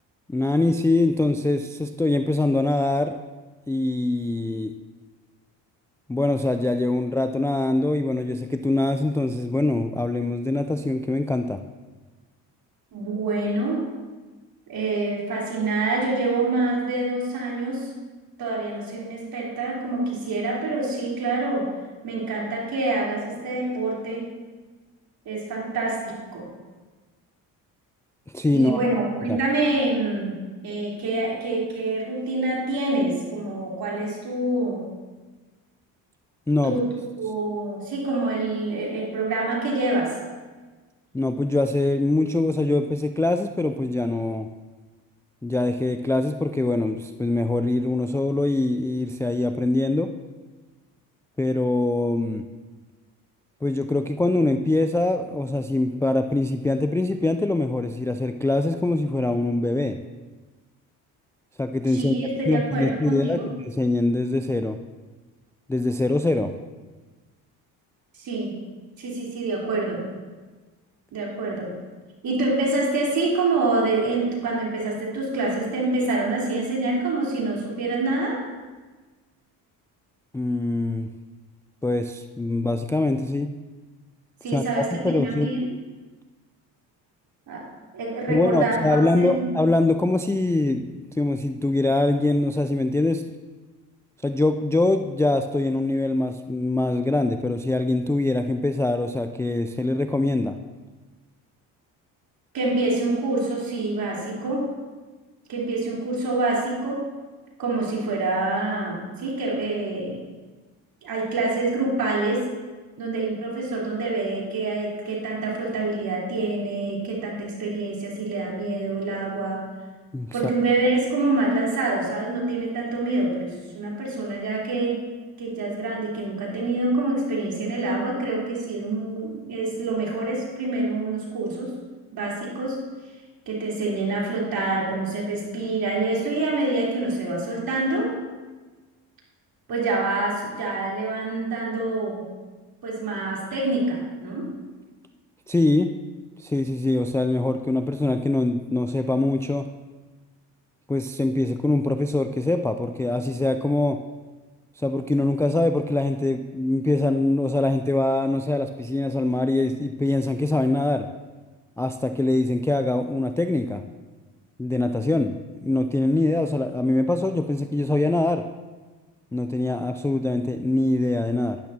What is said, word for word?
Nani, sí, entonces estoy empezando a nadar y bueno, o sea, ya llevo un rato nadando y bueno, yo sé que tú nadas, entonces bueno, hablemos de natación que me encanta. Bueno, eh, fascinada, yo llevo más de dos años, todavía no soy una experta como quisiera, pero sí, claro, me encanta que hagas este deporte, es fantástico. Sí, Y no, me bueno, encanta. cuéntame, mm, eh, ¿qué, qué, qué rutina tienes? Como, ¿cuál es tu, tu, No, tu- sí, como el, el el programa que llevas? no, pues yo hace mucho, o sea, yo empecé clases, pero pues ya no, ya dejé clases porque bueno, pues, pues mejor ir uno solo y, y irse ahí aprendiendo, pero mm, pues yo creo que cuando uno empieza, o sea, si para principiante, principiante, lo mejor es ir a hacer clases como si fuera uno un bebé. O sea, que te Sí, enseñen, estoy si de no tienes acuerdo idea, que contigo. te enseñen desde cero, desde cero, cero. Sí, sí, sí, sí, de acuerdo. De acuerdo. ¿Y tú empezaste así como de, en- cuando empezaste tus clases te empezaron así a enseñar como si no supieras nada? Mm, pues mm, básicamente sí. O Sí, sea, ¿sabes no, qué te pero quiero sí. pedir? Ah, eh, Bueno, o sea, recordamos hablando, en... hablando como si, como si tuviera alguien, o sea, si me entiendes, o sea, yo, yo ya estoy en un nivel más, más grande, pero si alguien tuviera que empezar, o sea, que se le recomienda. que empiece un curso, sí, básico, que empiece un curso básico, como si fuera, sí, que eh, hay clases grupales donde hay un profesor donde ve qué, hay- qué tanta flotabilidad tiene, qué tanta experiencia, si le da miedo el agua. Porque un Exacto. bebé es como más lanzado, ¿sabes? No tiene tanto miedo, pero si es una persona ya que, que ya es grande y que nunca ha tenido como experiencia en el agua, creo que sí es, un- es lo mejor es primero unos cursos básicos que te enseñen a flotar, cómo se respira y esto, y a medida que uno se va soltando, pues ya va, ya le van dando pues más técnica, ¿no? Sí, sí, sí, sí, o sea, es mejor que una persona que no, no sepa mucho, pues empiece con un profesor que sepa, porque así sea como, o sea, porque uno nunca sabe, porque la gente empieza, o sea, la gente va, no sé, a las piscinas, al mar y, y piensan que saben nadar, hasta que le dicen que haga una técnica de natación, no tienen ni idea, o sea, la- a mí me pasó, yo pensé que yo sabía nadar, no tenía absolutamente ni idea de nadar.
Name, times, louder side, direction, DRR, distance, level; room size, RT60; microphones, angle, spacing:
voice 1, 0.3-3.2 3.7-4.7 6.1-11.6 28.3-28.8 29.3-29.4 36.5-36.8 41.1-44.5 45.4-50.1 51.4-52.4 53.6-60.0 61.6-62.2 62.5-64.8 65.7-66.5 80.3-81.1 81.8-83.5 84.5-85.5 88.3-93.2 94.2-100.6 120.1-120.4 145.5-145.9 146.4-149.7 150.9-154.0 154.8-161.1 161.8-163.8 164.6-168.4 169.3-171.6, left 2 dB, 5° left, 7 dB, 0.3 m, -23 dB
voice 2, 12.9-13.8 14.7-17.9 18.4-21.7 22.0-24.3 25.3-26.5 28.5-30.4 30.6-34.8 36.6-36.9 37.2-40.1 61.9-63.5 68.1-68.5 69.0-70.0 71.1-71.7 72.2-78.4 84.4-85.7 87.5-87.6 87.9-88.8 89.2-89.4 102.5-104.7 105.5-107.0 107.6-110.2 111.0-112.5 113.0-119.6 120.3-125.0 125.4-131.7 132.1-132.8 133.5-138.1 139.7-142.2 142.8-144.5, right 2 dB, 60° right, -3 dB, 3.7 m, -26 dB
12.0 x 10.5 x 2.8 m, 1.3 s
supercardioid pair, 80°, 41 cm